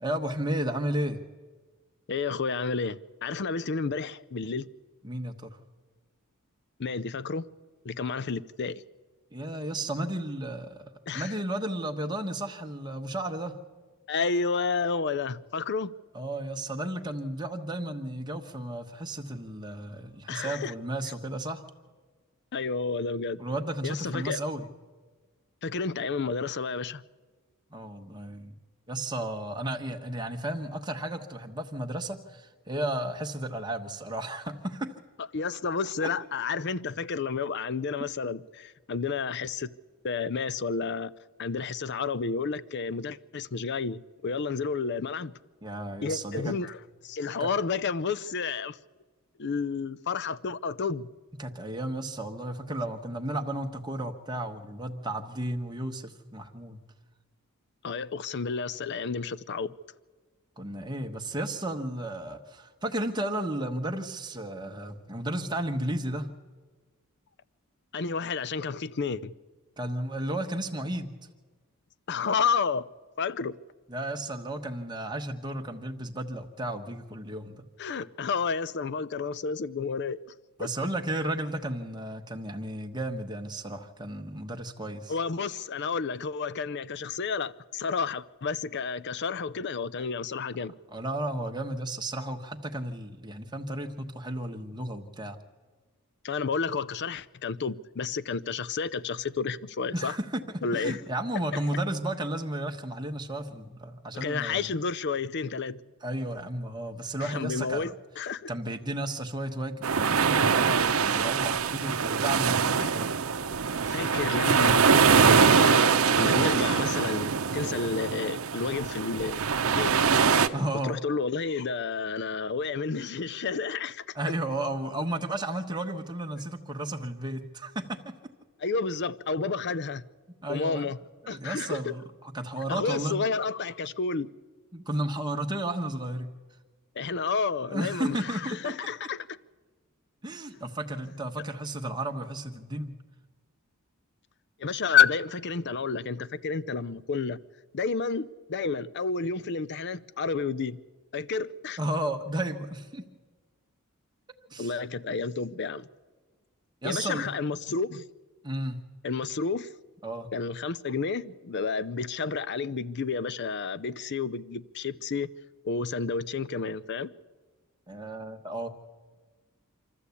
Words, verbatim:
يا ابو حميد عامل ايه؟ ايه يا اخويا، عامل ايه؟ عارف انا قابلت مين امبارح بالليل؟ مين يا ترى؟ مادي، فاكره؟ اللي كان معانا في الابتدائي. يا يسطا مادي ال- مادي الواد الابيضاني، صح؟ ال- ابو شعر ده. ايوه هو ده، فاكره؟ اه يسطا، ده اللي كان بيقعد دايما يجاوب في في حصه ال- الحساب والماس وكده، صح؟ ايوه هو ده بجد. والواد ده كان شاطر يسا في الماس فاكر؟ قوي. فاكر انت ايام المدرسه بقى يا باشا؟ اه والله. يسطا انا يعني فاهم اكتر حاجه كنت بحبها في المدرسه هي حصه الالعاب الصراحه. يسا بص، لا عارف انت فاكر لما يبقى عندنا مثلا عندنا حصه آه، ماس، ولا عندنا حصه عربي، يقول لك آه، المدرس مش جاي ويلا انزلوا الملعب. يا يا يسطا دي كانت دين، الحوار ده كان بص، آه، الفرحه بتبقى توب. كانت ايام يسطا والله. فاكر لما كنا بنلعب انا وانت كوره وبتاع، والواد عابدين ويوسف ومحمود. اه اقسم بالله يسا، الايام دي مش هتتعوض. كنا ايه بس يسطا ال- فاكر انت يلا المدرس آه، المدرس بتاع الانجليزي ده؟ انهي واحد؟ عشان كان فيه اتنين. كان اللي هو كان اسمه عيد. اه فاكره. ده يسطا اللي هو كان عايش الدور وكان بيلبس بدله وبتاع وبيجي كل يوم ده. اه يا اسطى، مفكر نفسه رئيس الجمهوريه. بس اقول لك ايه، الراجل ده كان كان يعني جامد يعني الصراحه، كان مدرس كويس. هو بص، انا اقول لك، هو كان كشخصيه لا صراحه، بس ك- كشرح وكده هو كان بصراحه جامد. اه لا لا، هو جامد يسطا الصراحه، وحتى كان ال... يعني فاهم طريقه نطقه حلوه للغه وبتاع. انا بقول لك هو كشرح كان توب، بس كان كشخصيه كانت شخصيته رخمه شويه، صح ولا يا ايه؟ عم هو كان مدرس بقى، كان لازم يرخم علينا شويه في ال- كان عشان. عايش الدور شويتين ثلاثه. ايوه يا عم اه، بس الواحد كان لسه بيموت. كان كان بيدينا لسه شويه واجب ويروح يجي وبتاع. فاكر لما ترجع مثلا تنسى ال- الواجب في ال- وتروح اه تقول له والله ده انا وقع مني في الشارع. ايوه، او او ما تبقاش عملت الواجب وتقول له انا نسيت الكراسه في البيت. ايوه بالظبط، او بابا خدها، ايوه وماما. يسطا، كانت حوارات اخويا والله. الصغير قطع الكشكول. كنا محوراتيه واحنا صغيرين. احنا اه دايما. طب فاكر انت، فاكر حصه العربي وحصه الدين؟ يا باشا دايما فاكر انت، انا اقول لك، انت فاكر انت لما كنا دايما دايما اول يوم في الامتحانات عربي ودين؟ فاكر؟ اه دايما. والله كانت ايام توب يا عم. يا باشا الخ- يسطا. المصروف امم المصروف كان اه الخمسة جنيه ب- بتشبرق عليك، بتجيب يا باشا بيبسي وبتجيب شيبسي وسندوتشين كمان، فاهم؟ اه آه.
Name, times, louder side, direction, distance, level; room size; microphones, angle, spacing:
voice 1, 0.0-1.2 5.0-5.5 9.3-13.6 16.1-21.6 23.4-24.7 27.7-28.5 28.9-34.9 36.0-36.1 45.6-46.5 47.4-47.5 51.4-56.8 60.6-66.3 69.8-71.2 73.9-77.6 80.6-85.1 90.9-95.4 99.9-104.7 106.0-107.9 108.5-113.1 120.5-121.0 124.1-128.0 130.4-130.9 131.3-132.0 132.3-133.2 134.7-136.3 137.7-138.7 140.2-142.9 151.8-153.0 154.5-154.7 156.8-157.3 158.4-158.8 160.0-160.3 167.9-168.7, right 1 dB, 20° right, 1.3 m, -33 dB
voice 2, 2.1-4.7 6.8-7.5 7.8-8.8 11.1-11.3 14.1-15.9 20.3-20.7 22.5-23.4 23.8-24.4 25.6-27.0 35.3-39.7 40.0-41.1 41.4-45.3 46.0-48.8 49.4-51.1 57.8-59.7 67.9-69.3 72.1-72.9 73.2-73.6 77.8-80.2 80.6-80.7 85.1-90.7 96.2-100.2 100.6-101.0 104.1-105.8 107.2-108.5 112.8-112.9 113.9-114.9 115.1-120.0 120.8-124.1 128.6-130.0 130.5-131.0 131.3-131.9 132.7-134.3 137.0-139.4 144.6-147.4 147.7-150.8 151.1-151.8 154.6-155.9 156.8-158.1 159.0-159.7 160.3-165.3 165.6-167.1, left 5 dB, 50° left, 0.5 m, -30 dB
sound 1, 109.8-120.5, right 6 dB, 70° right, 0.8 m, -23 dB
26.0 x 13.0 x 8.4 m
head